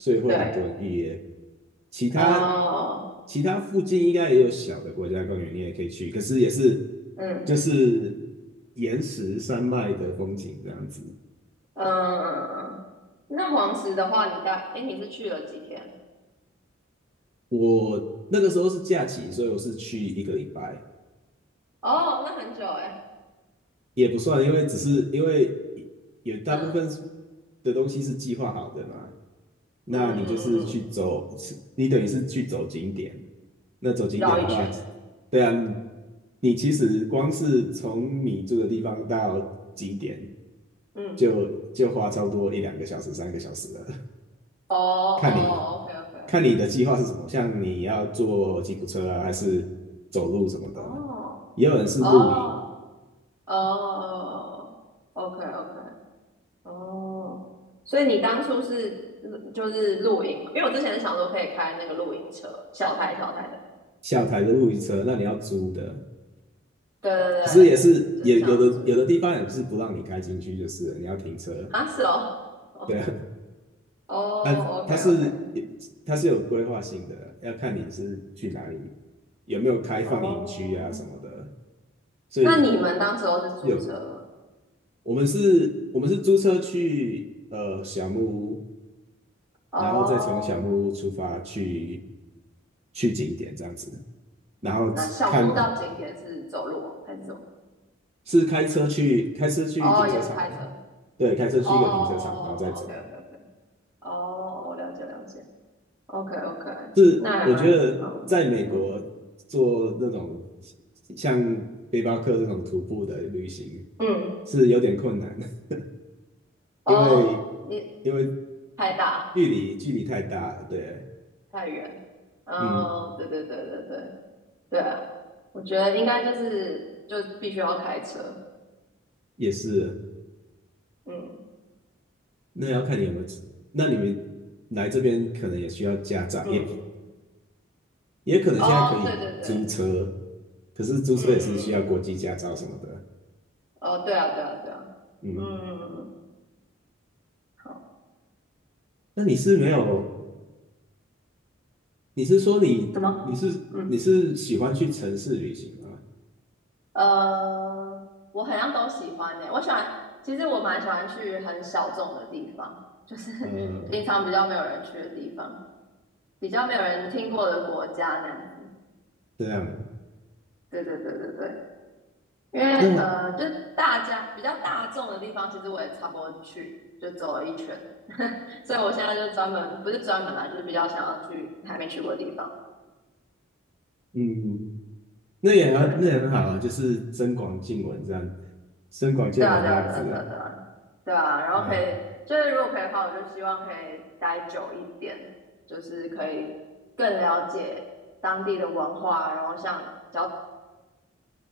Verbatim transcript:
所以会有很多人预约。其他、哦、其他附近应该也有小的国家公园，你也可以去，可是也是，嗯，就是岩石山脉的风景这样子。嗯，那黄石的话，你大，哎，你是去了几天？我那个时候是假期，所以我是去一个礼拜。哦，那很久哎。也不算，因为只是因为有大部分的东西是计划好的嘛。那你就是去走，你等于是去走景点。那走景点的话，对啊，你其实光是从你住的地方到景点，嗯，就就花差不多一两个小时、三个小时了。哦，看你、哦 okay, okay. 看你的计划是什么，像你要坐吉普车啊，还是走路什么的。哦，也有人是露营。哦 ，OK OK， 哦，所以你当初是。就是露营，因为我之前想说可以开那个露营车，小台小台的。小台的露营车，那你要租的。对对对。可是也是，也有的有的地方也是不让你开进去，就是了你要停车。啊，是哦。对啊。哦。它它是它是有规划性的，要看你是去哪里，有没有开放营区啊什么的。所以那你们当时候是租车？我们是，我们是租车去呃小木屋。然后再从小木屋出发去去景点这样子，然后那小木屋到景点是走路还是什么？是开车去，开车去停车场。哦，开车。对，开车去一个停车场，哦、然后再走。Okay, okay. 哦，我了解了解。OK OK。是，我觉得在美国做那种像背包客这种徒步的旅行，嗯，是有点困难的，因为、哦、因为。太大，距离距离太大了，对，太远，嗯，对对对对对，对啊，我觉得应该就是就必须要开车，也是，嗯，那要看你有没有，那你们来这边可能也需要驾照，嗯、也也可能现在可以租车，哦、對對對可是租车也是需要国际驾照什么的。哦，对啊对啊对啊，嗯。嗯那你是没有？你是说你怎么？你是、嗯、你是喜欢去城市旅行吗？呃，我好像都喜欢诶、欸。我喜欢，其实我蛮喜欢去很小众的地方，就是平常比较没有人去的地方，比较没有人听过的国家那样子。这样。对对对对对。因为、嗯、呃，就大家比较大众的地方，其实我也差不多去，就走了一圈，所以我现在就专门不是专门啦，就是比较想要去还没去过的地方。嗯，那也很那也很好啊，就是增广见闻这样，增广见闻这样子。对啊对啊对啊对啊，然后可以、嗯、就是如果可以的话，我就希望可以待久一点，就是可以更了解当地的文化，然后像比较。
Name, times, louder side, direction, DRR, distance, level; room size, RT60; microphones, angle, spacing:
voice 1, 0.0-1.2 1.9-2.5 3.3-6.8 7.5-8.2 8.8-11.1 17.5-20.8 24.0-25.6 26.2-27.0 27.6-29.1 29.9-33.2 33.8-34.7 35.3-35.7 36.4-39.5 39.8-40.3 41.2-44.0 45.2-45.6 46.3-49.7 50.1-51.0 51.6-52.4 64.0-66.0 67.5-71.7 72.9-73.2 74.4-75.7 76.1-78.9 79.5-81.5 82.3-82.7 83.6-83.9 85.1-87.2 87.5-88.6 89.8-92.0 93.0-94.0 94.6-95.1 95.3-95.7 98.3-100.3 101.2-103.0 107.0-108.0 108.3-109.1 109.5-110.4 111.1-111.7 111.9-113.8 114.5-115.9 116.9-117.4 118.0-118.4 119.3-121.1 122.6-122.9 129.4-130.0 132.6-133.3 133.7-134.2 134.7-136.7 138.3-139.1 139.4-140.1 140.8-143.0 145.2-145.5 149.2-150.1 152.2-152.9 153.2-153.6 153.9-156.0 163.4-163.9 169.4-169.9 172.8-173.1 184.1-184.7 185.4-188.3 188.9-190.2 191.6-191.8, left 1 dB, 30° right, 3 dB, 1.0 m, -24 dB
voice 2, 2.1-3.1 7.2-7.5 11.8-12.8 13.3-15.9 21.8-22.9 26.5-26.8 29.9-30.8 34.2-34.7 40.9-41.2 44.7-46.3 50.7-51.4 52.0-52.6 53.5-54.7 55.1-55.9 56.6-57.4 57.9-59.0 59.2-63.6 67.0-67.6 68.2-68.9 71.7-72.3 72.7-72.9 74.1-75.1 80.0-81.0 82.4-84.1 89.7-90.6 94.9-97.4 99.8-100.8 101.6-103.2 104.0-105.3 106.1-106.9 107.2-108.1 108.7-108.9 114.0-114.3 116.9-117.2 117.7-117.9 118.8-119.2 121.5-122.0 122.5-124.1 124.7-125.0 125.5-126.8 127.1-128.4 131.1-131.3 136.4-136.7 138.6-139.7 141.1-141.8 143.8-144.9 145.4-146.1 147.6-147.8 152.9-153.2 153.7-153.9 156.9-158.0 158.3-159.9 160.2-162.8 163.1-165.6 166.4-168.7 170.7-171.5 172.5-176.7 177.0-177.8 178.1-182.5 185.8-185.9 189.4-190.6 191.1-192.0 192.3-195.3 195.7-196.5 197.0-197.8 198.2-200.3, equal, 15° right, -6 dB, 3.0 m, -27 dB
21.5 x 11.0 x 3.8 m, 1.2 s
head